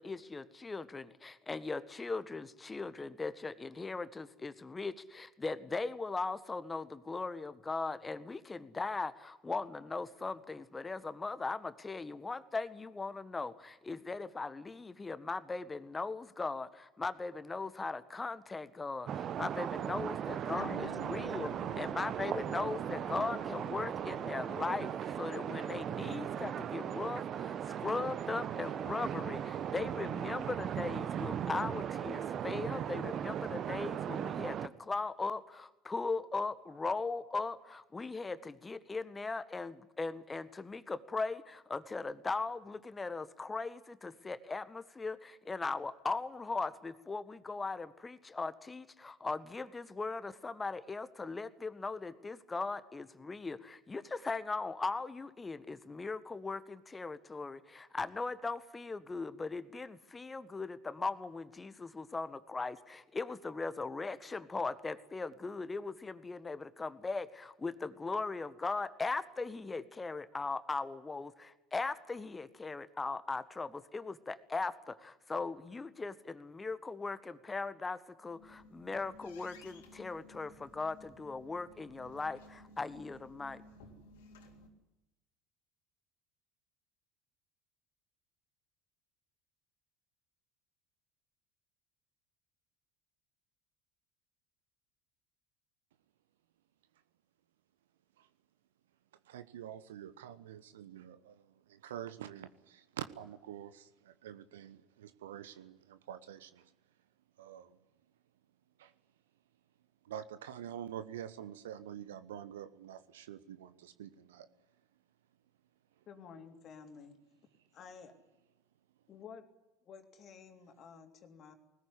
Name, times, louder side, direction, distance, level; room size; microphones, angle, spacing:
voice 1, 0.0-24.9 25.2-83.6, left 3 dB, 20° left, 1.6 m, -39 dB
sound 1, 19.1-34.7, right 9 dB, 40° right, 1.2 m, -37 dB
Bass guitar, 20.6-24.5, left 4 dB, 85° left, 2.9 m, -51 dB
sound 2, 78.2-84.7, left 2 dB, 70° left, 3.5 m, -57 dB
voice 2, 99.3-106.7 107.4-107.8 108.8-108.9 110.0-114.5, right 10 dB, 70° right, 1.1 m, -47 dB
voice 3, 116.1-117.2 117.7-118.1 119.1-119.5 119.8-121.5, left 6 dB, 45° left, 3.4 m, -52 dB
21.0 x 19.5 x 9.9 m
figure-of-eight pair, 65°, 0 cm